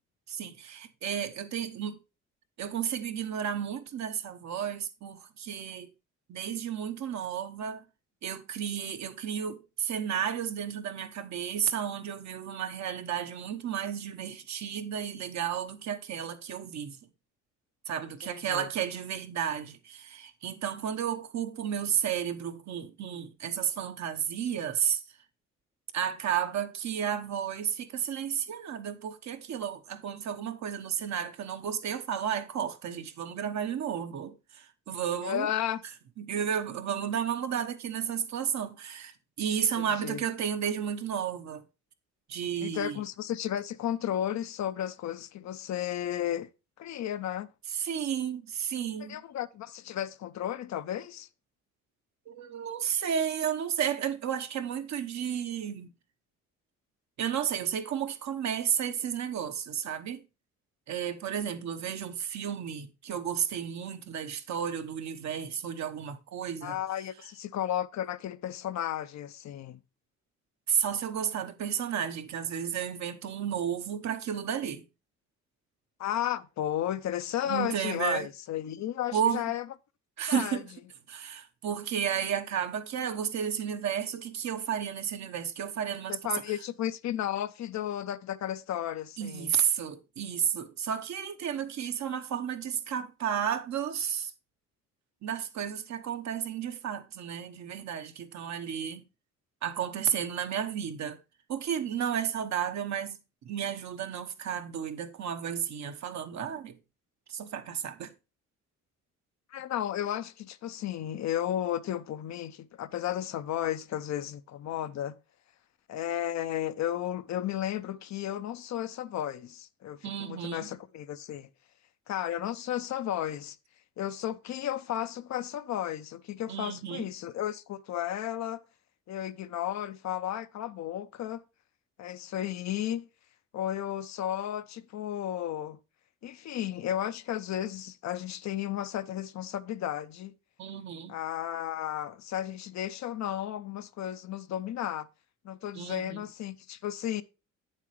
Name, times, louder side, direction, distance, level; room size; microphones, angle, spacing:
voice 1, 0.3-2.0 2.6-5.9 6.3-7.8 8.2-17.0 17.9-25.0 25.9-35.5 36.2-41.6 42.3-43.0 47.7-49.2 52.3-55.9 57.2-60.2 60.9-66.8 70.7-74.8 77.5-78.3 79.1-79.4 80.2-80.7 81.1-86.2 89.2-94.3 95.2-99.0 99.6-101.2 101.5-106.8 107.3-108.1 120.0-120.7 126.5-127.0 140.6-141.2 145.7-146.3, right 8 dB, 65° right, 1.1 m, -32 dB
voice 2, 18.2-18.7 35.2-35.8 39.8-40.2 42.6-46.5 46.8-47.5 49.1-51.3 66.6-69.8 76.0-79.6 80.3-80.6 86.1-89.5 109.5-115.2 115.9-121.5 122.1-123.6 124.0-128.6 129.1-131.4 132.0-133.1 133.5-135.8 136.2-140.3 141.1-145.1 145.4-147.2, left 11 dB, 65° left, 0.7 m, -33 dB
8.4 x 7.4 x 3.2 m
cardioid pair, 90°, 30 cm